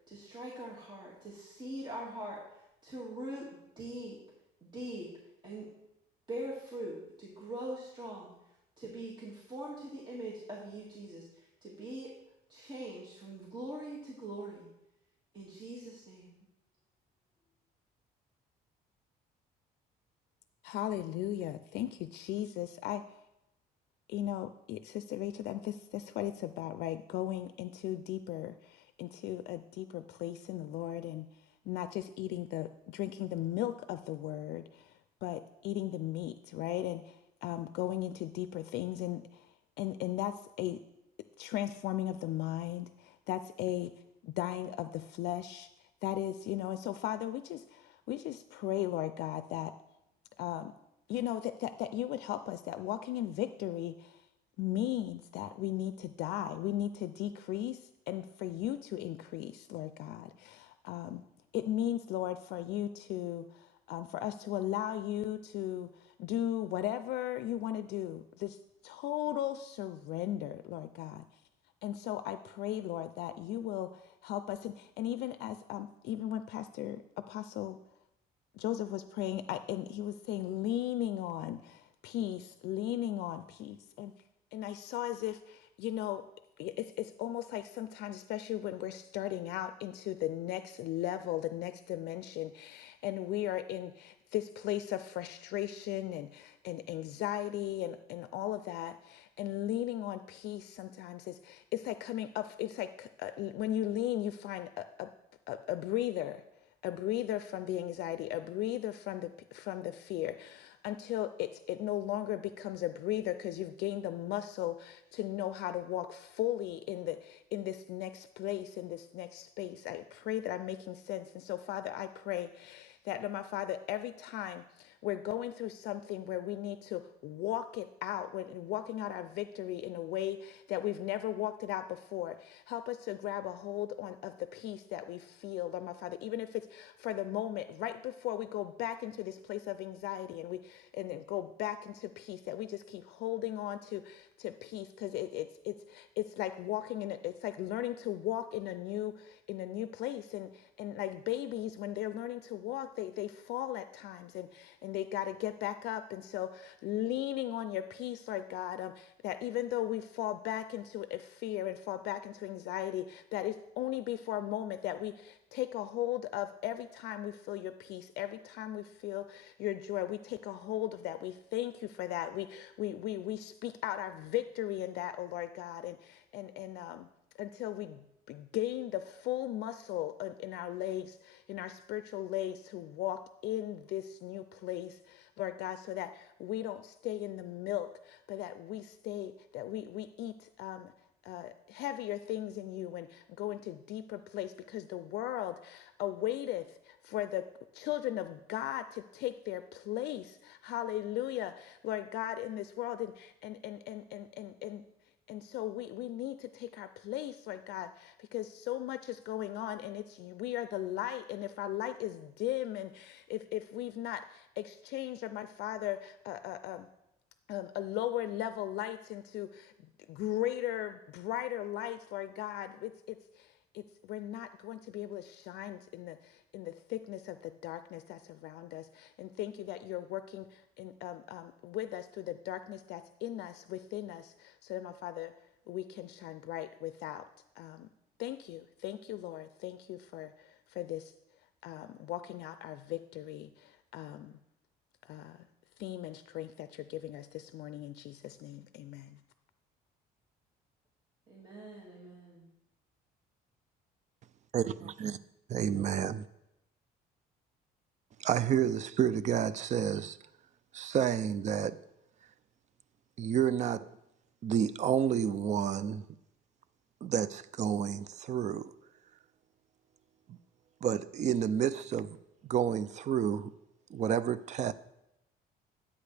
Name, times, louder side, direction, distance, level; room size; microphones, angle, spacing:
voice 1, 0.1-3.5 3.8-4.2 4.6-5.1 5.4-5.7 6.3-8.3 8.8-12.1 12.5-14.7 15.3-16.5 251.3-252.5, right 1 dB, 25° right, 2.2 m, -43 dB
voice 2, 20.6-23.2 24.1-40.8 41.4-43.9 44.2-45.7 46.0-49.7 50.4-50.7 51.1-54.3 54.6-61.2 61.5-68.6 68.8-71.4 71.8-77.8 78.5-84.1 84.5-86.3 86.6-105.1 105.5-106.4 106.8-177.1 177.4-190.9 191.2-197.5 197.7-204.8 205.3-216.9 217.5-219.7 220.1-235.3 235.7-237.3 237.6-237.9 238.2-241.1 241.6-244.4 245.0-245.5 245.8-249.2, left 13 dB, 75° left, 0.4 m, -37 dB
voice 3, 254.5-255.2 255.5-256.2 258.2-260.2 260.7-261.8 263.2-263.9 264.4-266.0 267.0-268.7 270.3-270.4 270.8-272.2 272.5-273.5 273.9-274.7, right 9 dB, 45° right, 0.4 m, -30 dB
12.0 x 8.4 x 3.4 m
cardioid pair, 110°, 17 cm